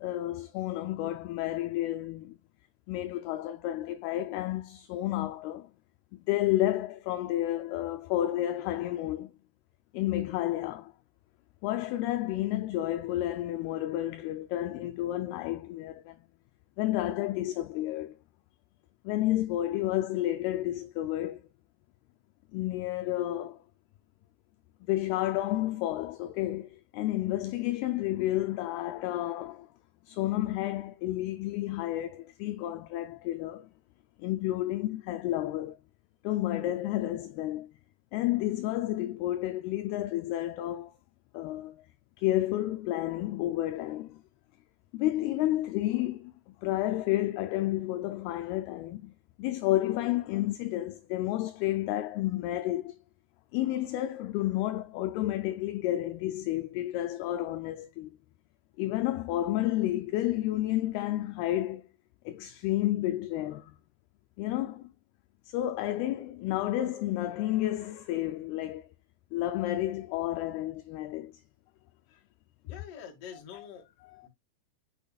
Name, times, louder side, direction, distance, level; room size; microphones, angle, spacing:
voice 1, 0.0-2.4 2.9-5.7 6.3-9.3 9.9-10.9 11.6-16.3 16.8-18.2 19.0-21.4 22.5-23.6 24.8-29.7 30.1-33.7 34.2-35.8 36.2-37.7 38.1-40.9 41.3-41.8 42.2-44.2 44.9-53.0 53.5-58.2 58.8-61.9 62.3-63.8 64.4-64.9 65.5-68.9 69.3-71.3 73.5-73.7 74.0-74.3, left 14 dB, 80° left, 2.3 m, -31 dB
voice 2, 72.6-73.9 74.2-74.3, left 8 dB, 50° left, 2.0 m, -45 dB
6.8 x 6.1 x 2.3 m
omnidirectional pair, 4.9 m